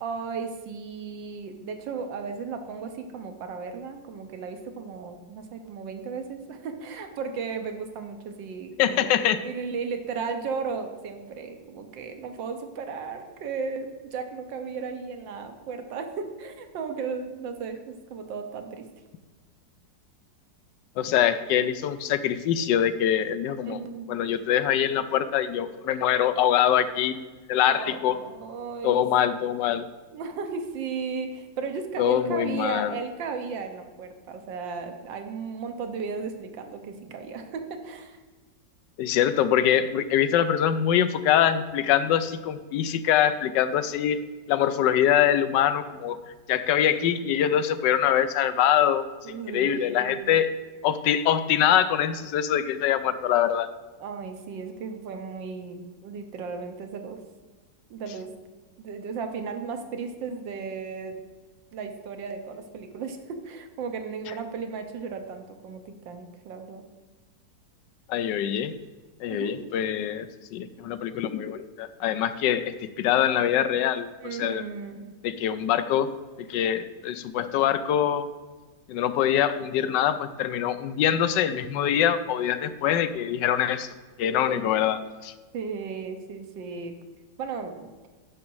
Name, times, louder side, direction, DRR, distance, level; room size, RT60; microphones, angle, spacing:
voice 1, 0.0-18.8 23.7-24.1 27.7-29.0 30.1-38.2 49.2-50.3 54.0-57.2 57.9-58.3 58.8-61.2 61.7-66.9 69.3-69.5 74.2-75.1 84.4-84.6 85.5-86.9 87.4-87.9, right 5 dB, 85° right, 6 dB, 1.7 m, -35 dB
voice 2, 8.8-9.4 21.0-23.8 24.1-27.2 27.5-28.2 28.8-29.9 32.0-32.9 39.0-44.2 44.5-46.2 46.5-50.5 50.8-53.7 68.1-68.7 69.2-74.6 75.2-76.1 76.5-78.3 78.9-83.9 84.2-85.3, left 10 dB, 80° left, 12 dB, 1.2 m, -24 dB
9.5 x 6.2 x 4.6 m, 1.3 s
omnidirectional pair, 2.0 m